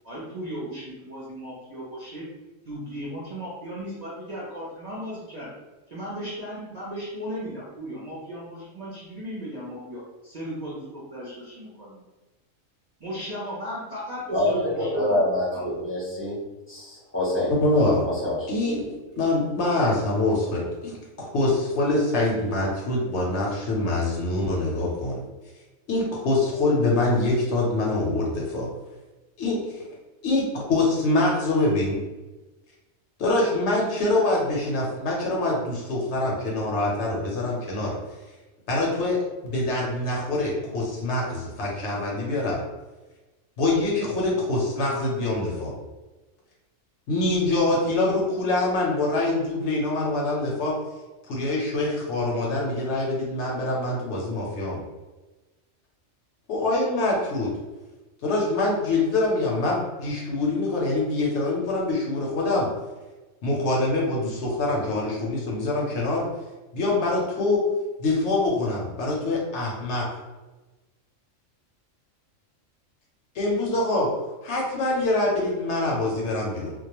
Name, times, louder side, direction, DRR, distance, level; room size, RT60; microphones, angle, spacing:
voice 1, 0.0-2.3 2.6-5.5 5.9-12.1 13.0-15.2 15.5-15.7, equal, 50° right, -8 dB, 0.5 m, -36 dB
voice 2, 14.3-16.4 16.7-17.5 18.0-18.4, left 1 dB, 10° left, -8 dB, 0.7 m, -26 dB
voice 3, 17.6-18.0 18.5-18.9 19.2-25.2 25.9-28.7 29.4-29.8 30.2-32.0 33.2-38.0 38.7-39.2 39.4-42.6 43.6-45.7 47.1-50.7 51.3-54.8 56.5-57.5 58.2-62.7 63.4-66.2 66.7-67.6 68.0-70.1 73.3-74.1 74.4-76.7, left 2 dB, 65° left, -3 dB, 0.8 m, -24 dB
2.2 x 2.1 x 2.9 m, 1.1 s
omnidirectional pair, 1.4 m